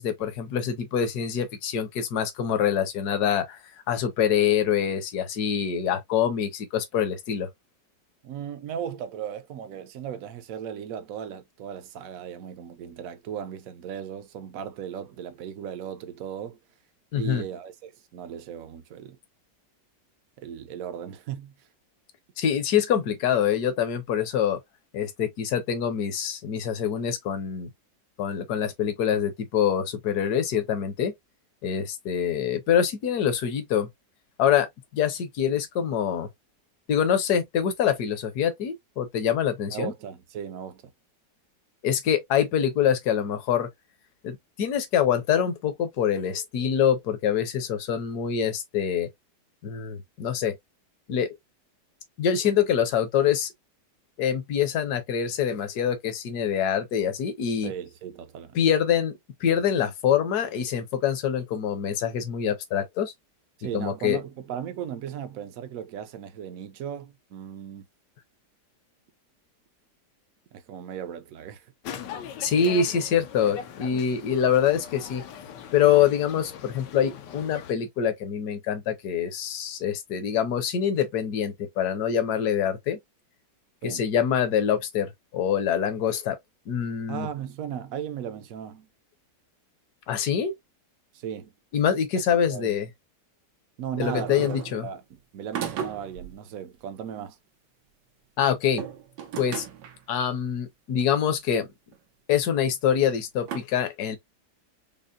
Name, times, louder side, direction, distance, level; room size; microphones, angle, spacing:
voice 1, 0.0-3.6 3.9-7.5 17.1-17.4 22.4-24.6 24.9-27.7 28.2-31.1 31.6-33.9 34.4-34.7 34.9-36.3 36.9-39.9 41.8-43.7 44.2-49.1 49.6-50.5 51.1-51.3 52.2-53.5 54.2-57.7 58.5-63.1 63.7-64.2 72.4-75.2 75.7-83.0 83.8-86.4 86.7-87.3 90.1-90.5 91.7-92.9 94.0-94.9 98.4-98.8 99.4-99.6 100.1-101.7 102.3-104.2, left 8 dB, 65° left, 1.3 m, -25 dB
voice 2, 8.2-16.6 17.1-19.2 20.4-21.7 39.7-40.9 57.6-58.6 63.6-67.8 70.5-71.7 83.8-84.1 87.1-88.9 91.1-91.5 92.5-92.7 93.8-97.4, right 9 dB, 65° right, 0.9 m, -36 dB
sound 1, 71.8-77.7, left 8 dB, 85° left, 1.3 m, -40 dB
sound 2, 94.1-94.9 95.5-96.3 98.6-100.0 101.0-101.1 101.9-102.0 103.5-103.6, right 8 dB, 85° right, 1.5 m, -35 dB
5.5 x 2.1 x 2.4 m
omnidirectional pair, 1.9 m